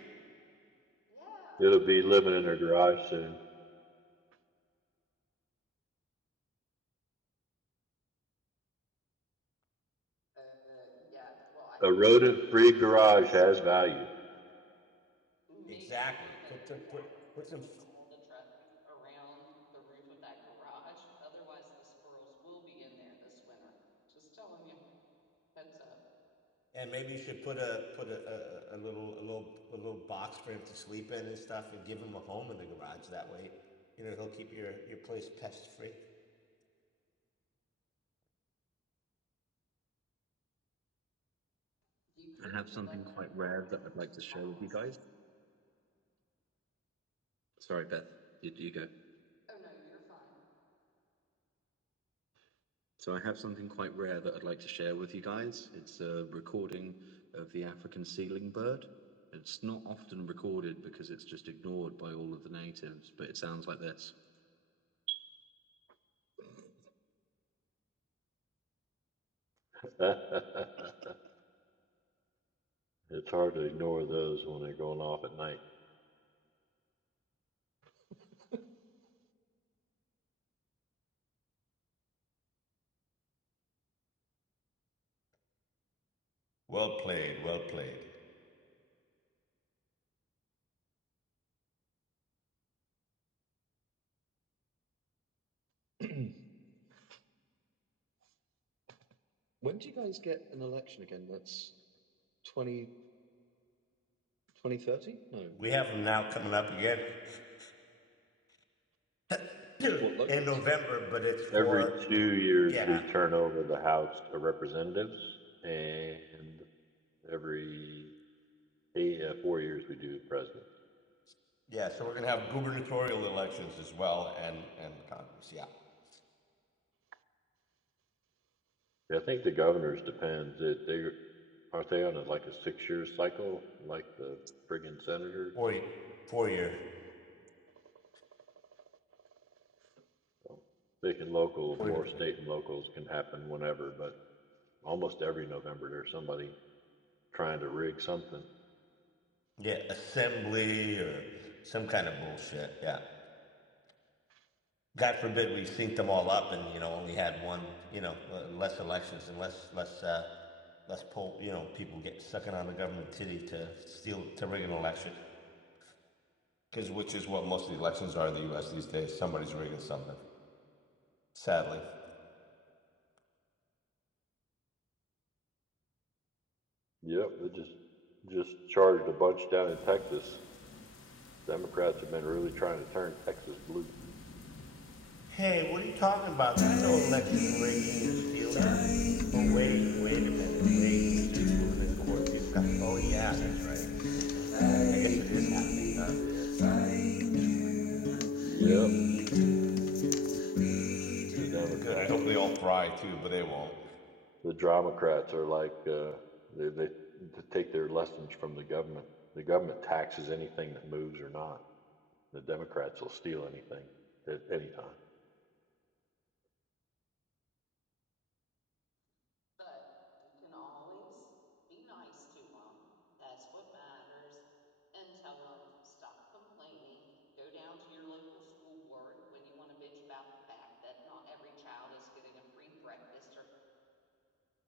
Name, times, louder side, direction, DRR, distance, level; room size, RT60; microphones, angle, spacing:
voice 1, 1.1-1.7 10.3-13.6 15.5-23.7 24.1-24.8 25.5-26.0 42.1-44.6 49.5-50.3 121.9-122.6 219.6-219.9 220.2-221.3 221.7-222.9 223.2-224.4 224.9-233.4, left 1 dB, 70° left, -1 dB, 4.6 m, -54 dB
voice 2, 1.6-3.4 11.8-14.1 70.0-71.1 73.1-75.6 111.5-111.8 112.1-115.4 115.6-116.6 117.2-118.1 118.9-120.5 129.1-131.1 131.7-134.4 134.7-135.5 141.0-144.1 144.8-146.5 147.3-148.4 177.0-177.7 178.2-180.4 181.5-183.9 196.2-196.5 198.4-198.9 201.4-202.0 204.4-206.2 206.5-206.9 207.2-209.0 209.4-211.6 212.3-213.9 214.3-214.9, right 1 dB, 15° right, 13 dB, 0.4 m, -31 dB
voice 3, 16.7-17.0 17.4-17.6 26.7-33.5 34.0-35.9 86.7-88.0 105.5-107.7 109.3-109.4 109.8-110.0 110.3-111.9 112.7-113.0 121.7-125.7 135.5-135.8 136.3-136.8 141.8-142.2 149.6-153.0 154.9-160.2 160.9-165.1 166.7-170.2 171.4-171.8 185.3-188.8 189.3-193.9 194.2-196.1 201.8-203.7, left 2 dB, 20° left, 7 dB, 1.1 m, -36 dB
voice 4, 42.4-45.0 47.6-48.1 48.4-48.9 53.0-57.0 57.3-58.9 59.3-64.1 65.1-65.3 66.4-66.7 70.8-71.1 78.5-78.7 96.0-96.4 97.1-97.2 99.6-101.7 102.4-102.9 104.6-105.6 110.0-110.5, right 5 dB, 90° right, 18 dB, 0.5 m, -40 dB
sound 1, 179.7-196.8, equal, 85° left, 1.4 m, -43 dB
sound 2, 186.6-202.6, left 5 dB, 45° left, 0.4 m, -30 dB
24.0 x 17.5 x 7.0 m, 2.5 s
head